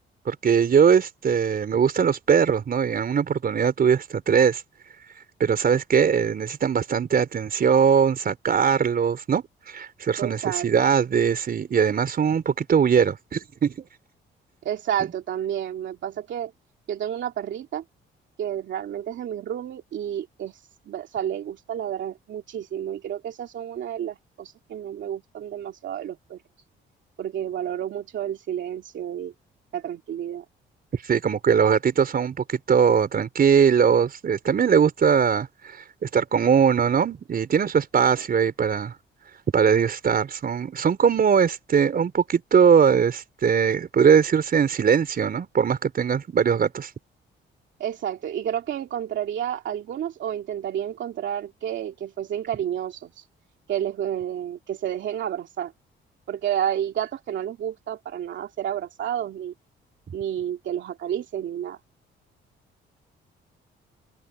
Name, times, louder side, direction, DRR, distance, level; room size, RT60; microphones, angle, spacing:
voice 1, 0.2-4.6 5.4-13.8 30.9-38.9 39.5-46.9, right 7 dB, 50° right, 4.8 m, -21 dB
voice 2, 10.2-10.9 14.6-16.5 16.9-17.8 18.4-26.4 27.2-29.3 29.7-30.4 38.1-38.2 47.8-53.3 53.7-55.7 56.3-59.5 60.1-61.8, right 10 dB, 70° right, 2.4 m, -30 dB
open air
cardioid pair, 90°, 20 cm